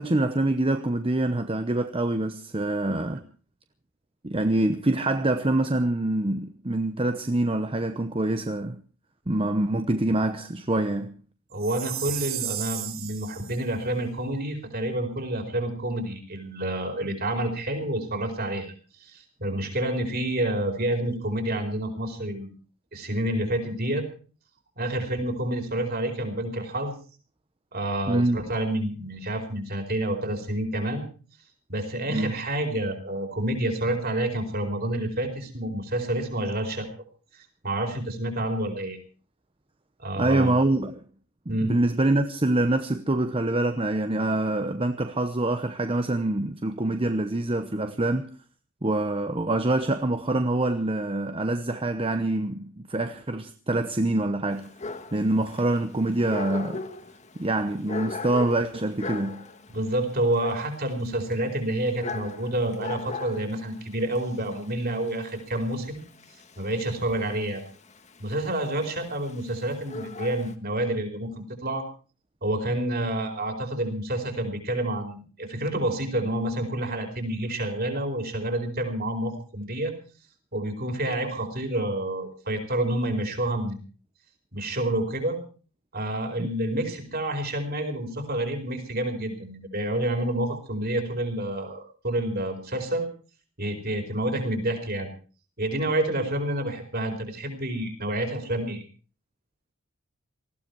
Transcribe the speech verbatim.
اكشن الافلام الجديده الكوميديه هتعجبك قوي بس آه، يعني في لحد افلام مثلا من ثلاث سنين ولا حاجه تكون كويسه. ما ممكن تيجي معاك شويه يعني. هو انا كل ال... انا من محبين الافلام الكوميدي، فتقريبا كل الافلام الكوميدي ال- اللي اتعملت حلو واتفرجت عليها. المشكله ان في في ازمه كوميديا عندنا في مصر السنين اللي فاتت ديت. اخر فيلم كوميدي اتفرجت عليه كان بنك الحظ. آه اتفرجت عليه من مش عارف من سنتين او ثلاث سنين كمان. بس اخر امم حاجه آه كوميديا اتفرجت عليها كان في رمضان اللي فات، اسمه مسلسل اسمه اشغال شقه. ما اعرفش انت سمعت عنه ولا ايه؟ ايوه، ما آه هو بالنسبه لي نفس ال... نفس التوبيك. خلي بالك يعني آه، بنك الحظ واخر حاجه مثلا في الكوميديا اللذيذه في الافلام و... واشغال شقه مؤخرا هو ال- ألذ حاجه يعني في اخر ثلاث سنين ولا حاجه. لان مؤخرا الكوميديا يعني المستوى ما بقاش قد كده. بالظبط. هو حتى المسلسلات اللي هي كانت موجودة بقالها فترة زي مثلا كبير قوي بقى ممل قوي آخر كام موسم. ما بقيتش أتفرج عليها. مسلسل أشغال شقة من المسلسلات اللي هي النوادر اللي ممكن تطلع. هو كان آه، أعتقد المسلسل كان بيتكلم عن فكرته بسيطة، إن هو مثلا كل حلقتين بيجيب شغالة والشغالة دي بتعمل معاهم مواقف كوميدية، وبيكون فيها عيب خطير آه، فيضطروا إن هم يمشوها من من الشغل وكده. آه الميكس بتاع هشام ماجد ومصطفى غريب ميكس جامد جدا، يعني بيقعدوا يعملوا مواقف كوميديه طول ال- طول المسلسل. ي- ت- تموتك من الضحك يعني. هي دي نوعيه الافلام اللي انا بحبها. انت بتحبي نوعيات افلام ايه؟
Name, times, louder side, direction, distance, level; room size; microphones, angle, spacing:
voice 1, 0.0-3.2 4.2-8.8 9.3-11.1 28.1-28.4 32.1-32.4 40.2-41.0 41.5-48.3 48.8-54.7 55.1-56.9 57.3-59.5 86.4-86.5, right 2 dB, 25° right, 0.9 m, -25 dB
voice 2, 11.5-18.7 19.0-22.5 22.9-24.1 24.8-26.9 27.7-31.0 31.7-36.9 37.3-39.0 40.0-40.5 41.5-41.7 59.7-66.0 66.6-67.6 68.2-71.9 72.4-79.9 80.5-83.8 84.5-85.4 85.9-93.1 93.6-95.1 95.6-98.8, right 1 dB, 45° right, 4.6 m, -28 dB
Chime, 11.6-13.6, right 13 dB, 65° right, 1.6 m, -34 dB
Dog, 54.5-70.5, left 3 dB, 30° left, 1.5 m, -39 dB
19.5 x 15.5 x 4.7 m
head